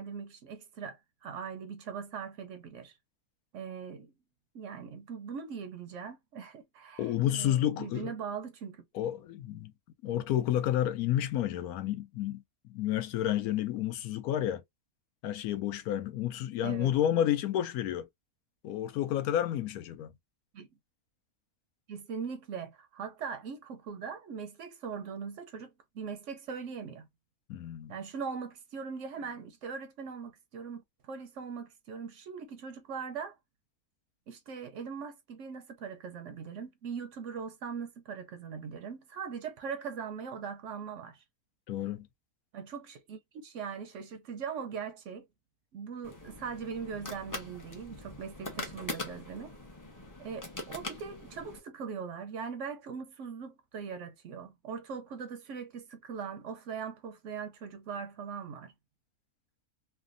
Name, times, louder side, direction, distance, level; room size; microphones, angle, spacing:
voice 1, 0.0-2.9 3.5-4.1 4.5-8.8 16.6-16.9 20.5-20.7 21.9-27.1 27.9-33.4 34.3-41.2 42.5-45.3 45.7-49.6 50.2-58.7, right 6 dB, 65° right, 0.8 m, -40 dB
voice 2, 7.0-8.1 8.9-9.7 10.0-14.6 15.2-18.1 18.6-20.1 27.5-27.9 41.7-42.1, left 11 dB, 80° left, 1.1 m, -30 dB
sound 1, 46.0-51.6, left 2 dB, 25° left, 0.4 m, -42 dB
3.3 x 2.1 x 2.4 m
omnidirectional pair, 1.6 m